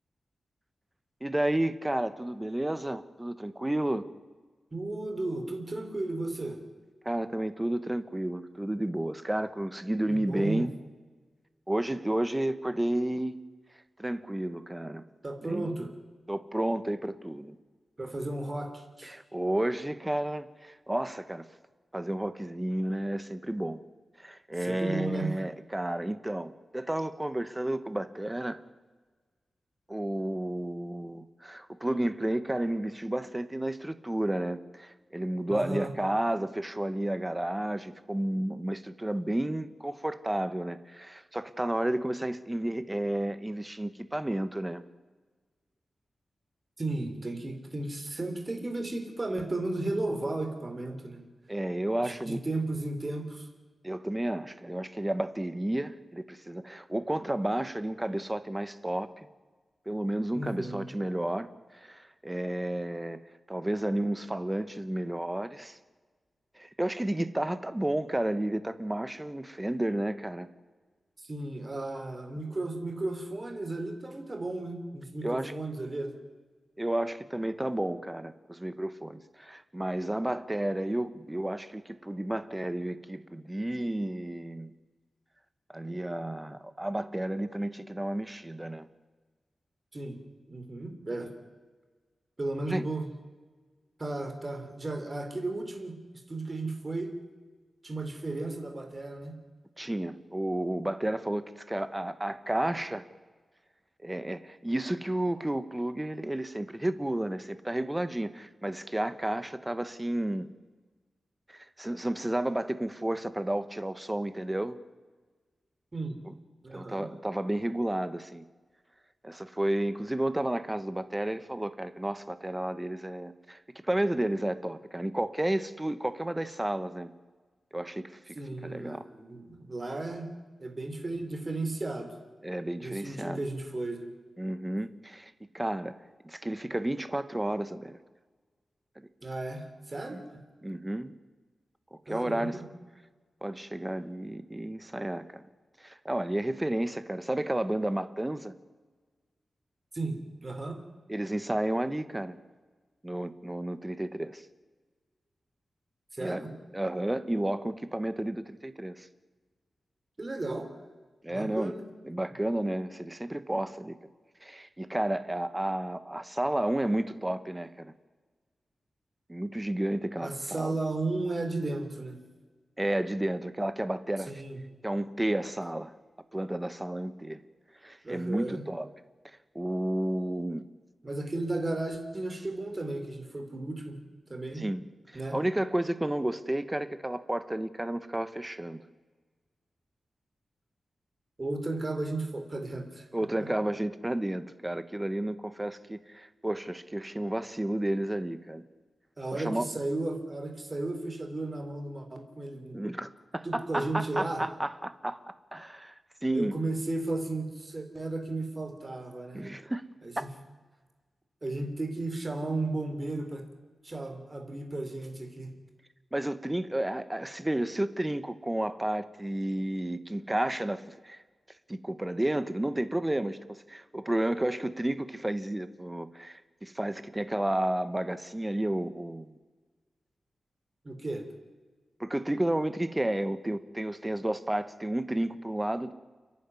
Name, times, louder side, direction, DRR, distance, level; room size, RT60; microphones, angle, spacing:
voice 1, 1.2-4.1 7.0-10.7 11.7-13.3 14.0-15.0 15.4-15.7 16.3-17.6 19.0-21.4 21.9-23.8 24.2-28.6 29.9-44.8 51.5-52.4 53.8-59.1 59.9-61.5 61.7-63.2 63.5-65.8 66.6-70.5 75.2-75.5 76.8-84.7 85.7-88.9 92.7-92.9 99.8-103.0 104.0-110.5 111.5-114.8 116.7-118.4 119.2-123.6 123.8-127.1 127.7-128.3 128.6-129.0 132.4-133.4 134.4-135.9 136.2-138.0 139.0-139.1 140.1-140.2 140.6-141.1 141.9-142.6 143.4-145.4 145.8-148.5 151.1-152.4 153.0-154.4 156.2-156.4 156.7-159.1 161.2-161.7 162.1-164.0 164.4-167.9 169.3-170.7 172.8-174.3 174.8-175.9 176.3-177.4 177.8-178.9 179.5-180.6 184.6-184.8 185.3-188.8 193.1-198.6 199.3-199.6 202.7-205.9 206.2-206.5 209.3-209.8 210.2-210.3 216.1-221.2 221.7-229.3 232.0-235.9, right 1 dB, 10° right, 12 dB, 1.2 m, -31 dB
voice 2, 4.7-6.6 10.1-10.7 15.2-15.9 18.0-19.1 24.6-25.4 35.5-35.9 46.8-51.2 52.0-53.5 60.3-60.9 71.2-76.1 89.9-90.2 90.5-91.3 92.4-93.1 94.0-96.0 96.3-97.1 97.8-99.4 115.9-116.2 116.6-117.1 128.4-130.3 130.6-132.2 132.8-134.1 139.2-140.4 142.1-142.7 149.9-150.8 156.1-156.5 160.2-160.7 161.3-161.9 170.2-172.2 174.3-174.6 178.0-178.6 181.0-184.0 184.3-184.7 185.1-185.4 191.4-193.1 193.4-193.5 199.2-202.8 203.4-204.4 206.3-209.4 210.0-210.3 211.4-213.4 213.8-215.5 230.8-231.3, right 2 dB, 30° right, 6 dB, 3.5 m, -34 dB
29.5 x 11.0 x 9.7 m, 1.4 s
wide cardioid pair, 125°, 0 cm